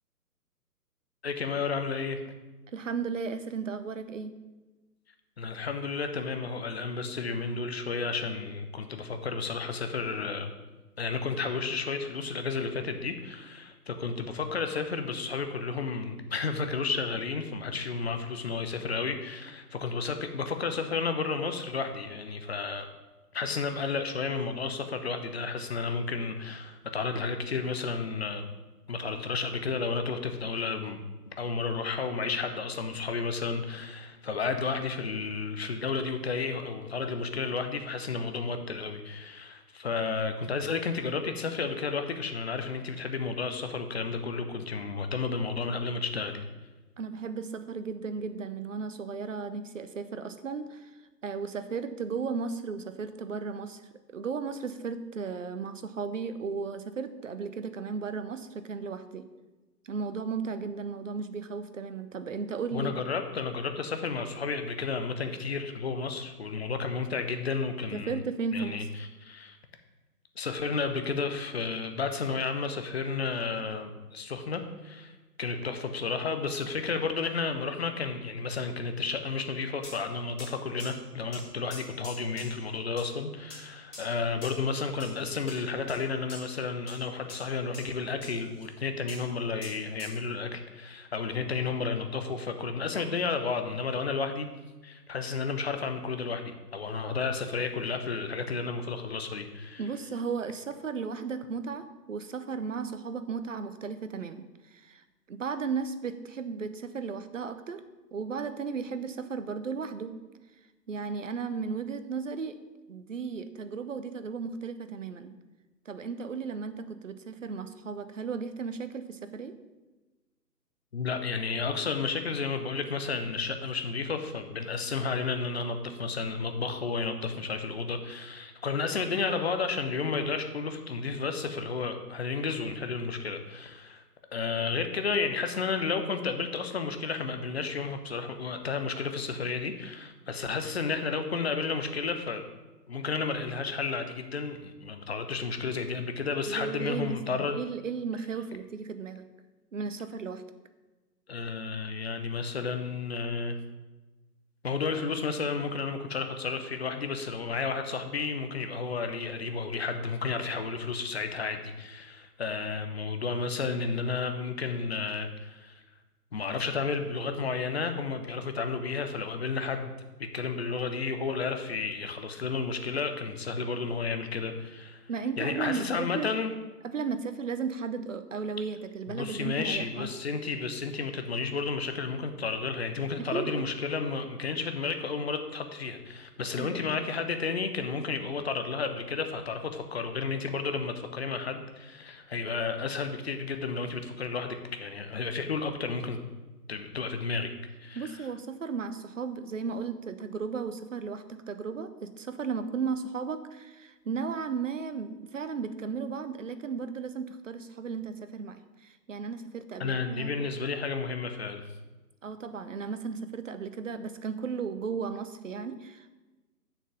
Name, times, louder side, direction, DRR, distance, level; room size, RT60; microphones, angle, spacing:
voice 1, 1.2-2.2 5.4-10.5 11.0-22.9 23.3-28.5 28.9-31.0 31.4-46.4 62.7-68.2 68.5-69.6 70.4-94.5 94.8-99.8 120.9-134.0 134.3-142.4 142.9-147.6 151.3-153.6 154.6-165.8 166.3-169.9 170.2-175.0 175.4-176.5 179.1-196.2 196.7-197.5 197.8-198.2 209.8-211.7, left 5 dB, 40° left, 7 dB, 0.9 m, -32 dB
voice 2, 2.7-4.3 47.0-50.9 51.2-53.8 54.1-59.2 59.8-63.0 67.9-68.9 99.8-107.8 108.1-110.1 110.9-112.6 112.9-115.4 115.9-119.6 146.5-149.3 149.7-150.4 175.1-176.3 176.8-180.1 183.2-183.7 186.5-187.0 197.9-210.3 212.2-216.1, right 5 dB, 50° right, 11 dB, 0.8 m, -35 dB
sound 1, 79.8-80.0 80.4-80.5 80.8-81.0 81.3-82.6 83.0-83.1 83.5-83.6 83.9-84.6 85.0-85.2 85.5-86.0 86.3-86.6 86.9-87.9 88.2-88.7 89.1-89.3 89.6-90.2, left 2 dB, 65° left, 2.6 m, -46 dB
7.2 x 5.8 x 7.1 m, 1.2 s
figure-of-eight pair, 145°, 49 cm